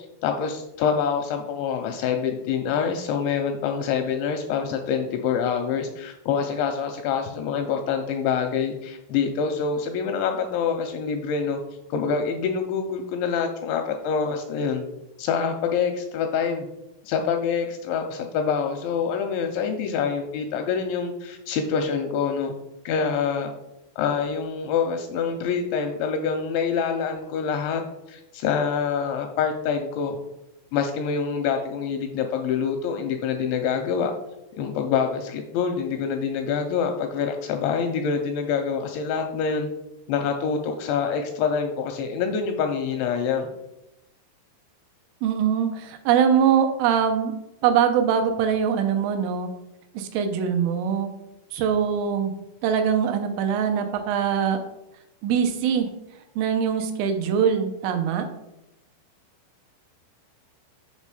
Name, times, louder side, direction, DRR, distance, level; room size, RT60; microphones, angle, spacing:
voice 1, 0.2-11.6 11.9-14.8 15.2-16.7 17.1-22.5 22.9-23.5 24.0-27.8 28.1-30.2 30.7-34.1 34.6-39.7 40.1-43.5, left 6 dB, 85° left, 5 dB, 2.7 m, -26 dB
voice 2, 45.2-47.3 47.6-49.5 49.9-51.1 51.5-52.3 52.6-54.6 55.2-55.9 56.4-58.3, right 8 dB, 90° right, 6 dB, 3.2 m, -22 dB
7.4 x 5.4 x 4.8 m, 0.91 s
omnidirectional pair, 5.7 m